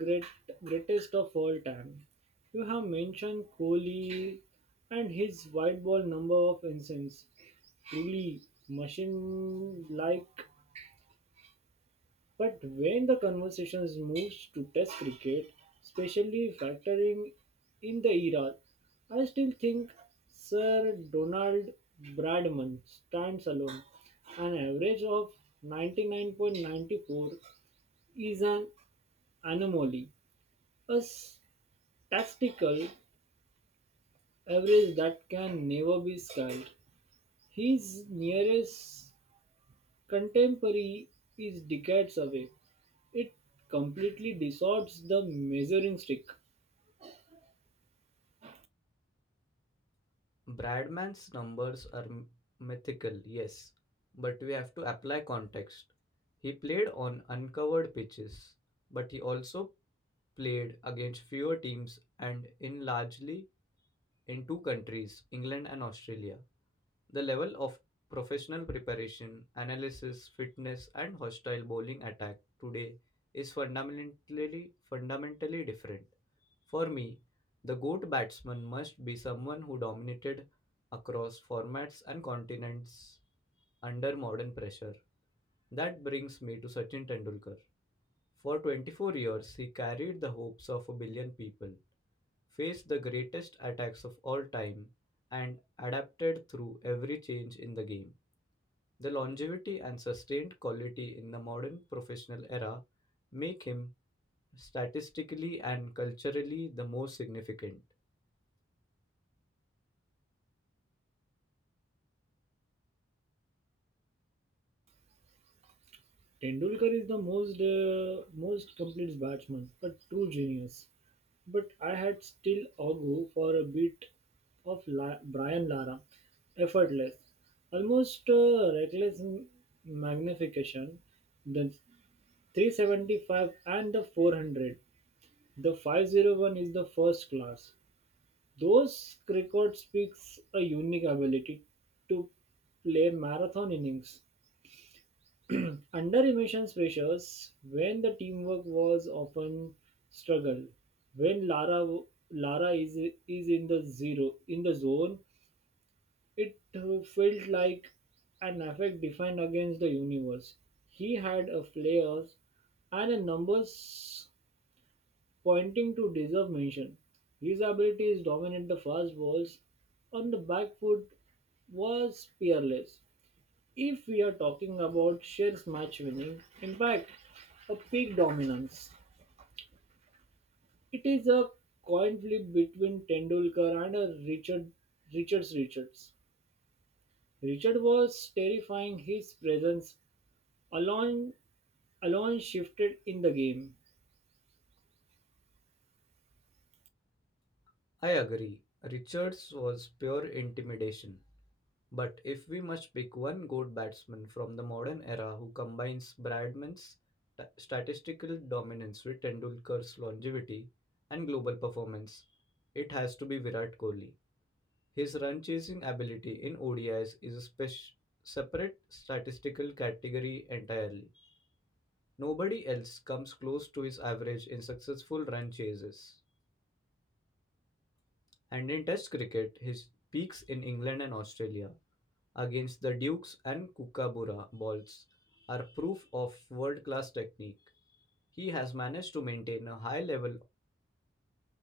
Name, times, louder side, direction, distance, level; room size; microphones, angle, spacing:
voice 1, 0.0-2.0 2.5-4.4 4.9-7.5 7.9-8.4 8.7-10.5 10.7-10.9 12.4-15.5 16.0-17.3 17.8-18.5 19.1-19.9 20.4-21.7 22.0-23.8 24.3-25.3 25.6-27.5 28.2-28.7 29.4-30.1 30.9-31.3 32.1-33.0 34.5-36.7 37.5-39.1 40.1-41.0 41.4-42.5 43.1-43.3 43.7-46.2 47.0-47.2 48.4-48.6 116.4-120.8 121.5-123.9 124.7-126.0 126.6-127.1 127.7-129.5 129.8-131.0 131.5-131.7 132.5-134.8 135.6-137.7 138.6-141.6 142.1-142.3 142.8-144.2 144.7-144.9 145.5-149.7 150.1-150.7 151.1-152.0 152.3-155.2 156.4-157.8 158.4-160.5 161.0-162.3 162.9-164.2 165.4-167.0 167.4-169.6 170.1-171.1 171.7-172.9 173.8-179.0 180.9-181.5 181.9-184.7 185.1-186.1 187.4-189.8 190.7-191.3 192.0-193.7, right 3 dB, 35° right, 0.4 m, -31 dB
voice 2, 50.5-52.2 52.6-53.7 54.1-55.8 56.4-58.5 58.9-59.7 60.4-63.4 64.3-66.4 67.1-67.8 68.1-72.9 73.3-76.0 76.7-77.2 77.6-80.4 80.9-83.2 83.8-85.0 85.7-87.6 88.4-91.8 92.6-94.9 95.3-98.1 99.0-102.8 103.3-103.9 104.6-107.8 198.0-201.2 201.9-206.9 207.4-210.7 211.1-212.2 212.7-214.1 215.0-217.9 218.2-221.3 222.2-226.2 228.5-229.9 230.1-231.8 232.3-235.0 235.5-237.5 238.4-240.4, left 1 dB, 20° left, 0.9 m, -37 dB
5.2 x 2.8 x 2.3 m
head